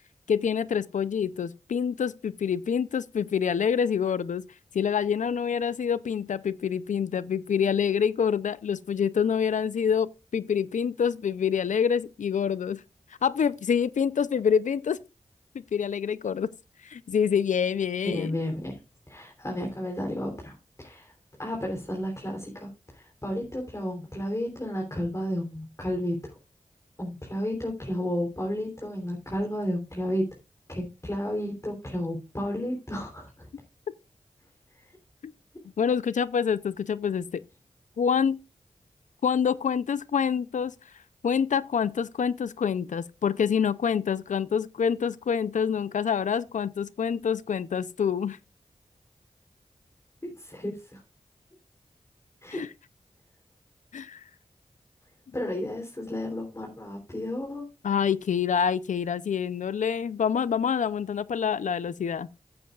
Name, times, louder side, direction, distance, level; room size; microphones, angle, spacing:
voice 1, 0.3-4.4 4.7-12.8 13.2-15.0 15.5-16.5 16.8-18.3 35.2-35.3 35.8-37.4 38.0-38.4 39.2-40.7 41.2-48.4 52.5-52.7 53.9-54.2 57.8-62.3, left 7 dB, 85° left, 0.5 m, -26 dB
voice 2, 18.0-18.8 19.1-21.1 21.4-26.3 27.0-30.3 30.7-33.5 34.7-34.9 50.2-51.0 52.4-52.6 55.3-57.6, left 1 dB, 25° left, 3.4 m, -32 dB
15.5 x 7.7 x 2.4 m
cardioid pair, 40°, 13 cm